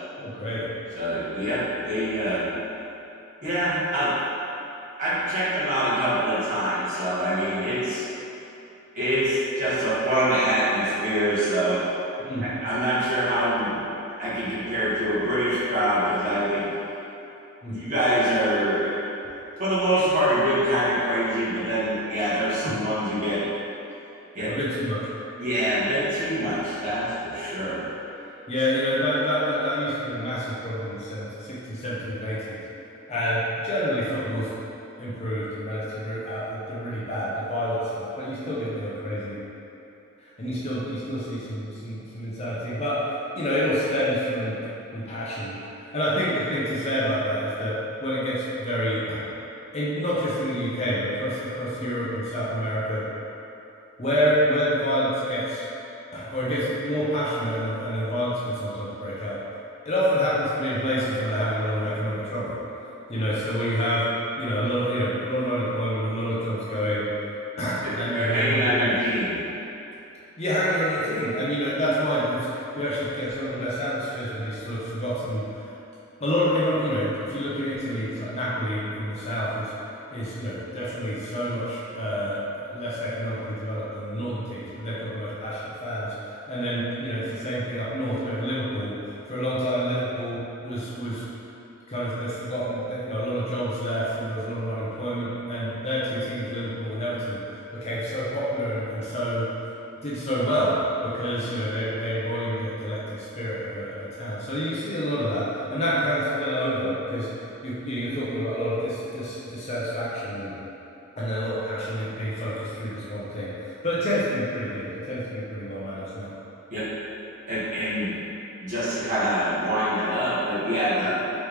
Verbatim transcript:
Oh, great. So, yep, they, uh yeah, I've I've checked them out a couple of times, so, I mean, it's it's just a fun atmosphere, so I Mhm. I'm not sure how m I can compare it to a British crowd 'cause I think Mm. you guys are, for the most part, a bit kinda crazy, but then, yeah, there's some ones who get A get bit too much. Yeah, a bit too much, that's for sure. Yeah, you know, that that that that used to be a massive problem in the seventies, sixties, seventies, and eighties, and generally football has improved relative to re uh, the the really bad, the violent stuff, but you still get the odd crazy and you still you still see some some some insanity, but, you know, it all stems from from passion, and I think the thing to say about that is that when it gets very in not just in the UK, but across across Europe and South America, where where the violence gets or it gets more passionate and and then violence can sometimes break out, it often happens to be in places where they're having a lot of economic trouble, you know, so where you have, you know, a lot of you know, a lot of unemployment, a lot of jobs going, Th and you they're have hating on your team. You're hating on your team, and, you know, that's why it's you actually get some of the best atmospheres with these sort of forgotten a lot of in a you know, if you look at Italy, it's like Napoli in in the south is is, you know, definitely so much, uh, less economically developed than the northern teams, but they've got the most passionate fans, and then, you know, it's the same thing up north. You have Liverpool. For a long time, Liverpool was was kind of the forgotten that, you know, a lot of jobs left, and there was a lot of unemployment, and their two teams, Liverpool and Everton, became so popular and and so did so well because, you know, they they embodied the collective spirit of a of a town, so you see a lot of that, and that can spill over 'cause you you're talking about a lot of dis dis dissatisfaction and and then a lot of passion being being focused through this one thing, but it tends to be pretty good. It tends to be pretty well managed now. Yep, and and just to kinda wind it up, but, yeah, the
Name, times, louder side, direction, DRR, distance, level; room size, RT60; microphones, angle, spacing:
voice 1, 0.2-0.7 12.2-12.5 17.6-17.8 22.6-22.8 24.5-25.0 28.5-32.6 33.1-34.5 35.0-39.4 40.2-44.6 44.9-45.6 45.9-49.2 49.7-53.0 54.0-55.6 56.1-59.4 59.8-62.6 63.1-64.0 64.4-67.1 67.6-68.9 70.4-75.7 76.2-79.7 80.1-91.2 91.9-99.5 100.0-110.6 111.2-116.3, equal, 30° left, -7 dB, 0.6 m, -28 dB
voice 2, 0.9-2.5 3.4-4.2 5.0-8.0 8.9-11.8 12.4-13.8 14.2-16.7 17.7-18.9 19.6-23.4 24.3-24.5 25.4-27.8 67.8-69.3 116.7-116.9 117.5-118.2 118.6-121.2, equal, 40° right, -11 dB, 1.4 m, -25 dB
4.8 x 3.1 x 3.3 m, 2.9 s
head